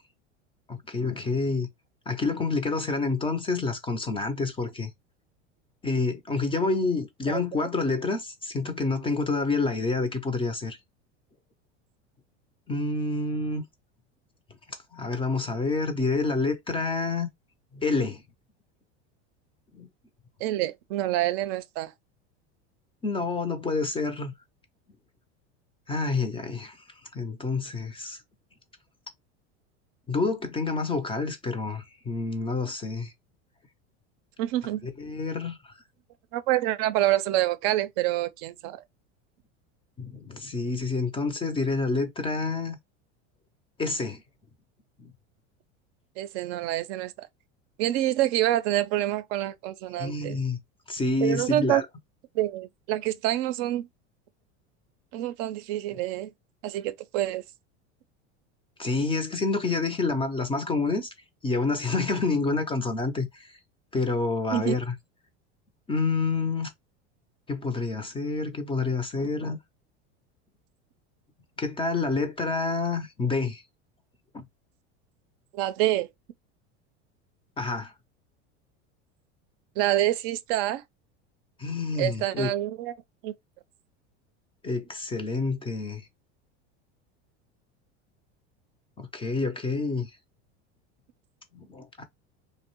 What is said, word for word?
Ok, ok. Aquí lo complicado serán entonces las consonantes, porque eh, aunque ya voy, ya van cuatro letras, siento que no tengo todavía la idea de qué podría ser. Mm, a ver, vamos a ver. Diré la letra L. L. No, la L no está. No, no puede ser. Ay, ay, ay. Entonces, dudo que tenga más vocales, pero mm, no lo sé. A ver. No puede ser una palabra solo de vocales, pero quién sabe. Sí, sí, sí. Entonces diré la letra S. S no, la S no está. Bien dijiste que ibas a tener problemas con las consonantes, Mm, Sí, pero no sí, son tan la, difíciles. Las que están no son, no son tan difíciles, ¿eh? Así que tú puedes. sí, es que siento que ya dije la ma- las más comunes y aún así no llevo ninguna consonante. Pero, a ver, mm, ¿qué podría ser? ¿Qué podría ser? ¿Qué tal la letra D? La D. Ajá. La D sí está. Está en la E- línea. excelente. Ok, ok.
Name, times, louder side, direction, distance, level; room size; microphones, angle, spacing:
voice 1, 0.7-1.7 2.1-4.9 5.8-10.8 12.7-13.6 14.7-17.3 17.7-18.2 19.7-19.9 23.0-24.3 25.9-26.8 27.1-28.2 30.1-33.1 35.0-35.8 40.0-42.8 43.8-44.2 45.0-45.1 50.0-50.6 50.9-51.9 58.8-61.1 61.4-63.5 63.9-64.9 65.9-66.7 67.5-69.6 71.6-73.6 74.3-74.4 77.6-77.9 81.6-82.5 84.6-86.0 89.0-90.1 91.5-92.0, left 3 dB, 15° left, 0.4 m, -28 dB
voice 2, 7.3-7.7 20.4-21.9 34.4-34.9 36.3-38.8 46.2-47.3 47.8-50.4 51.2-51.8 52.3-53.9 55.1-56.3 56.6-57.4 64.5-64.8 75.5-76.1 79.8-80.8 82.0-82.9 83.2-83.3, right 14 dB, 60° right, 0.5 m, -27 dB
2.5 x 2.0 x 2.9 m
hypercardioid pair, 100°, 34 cm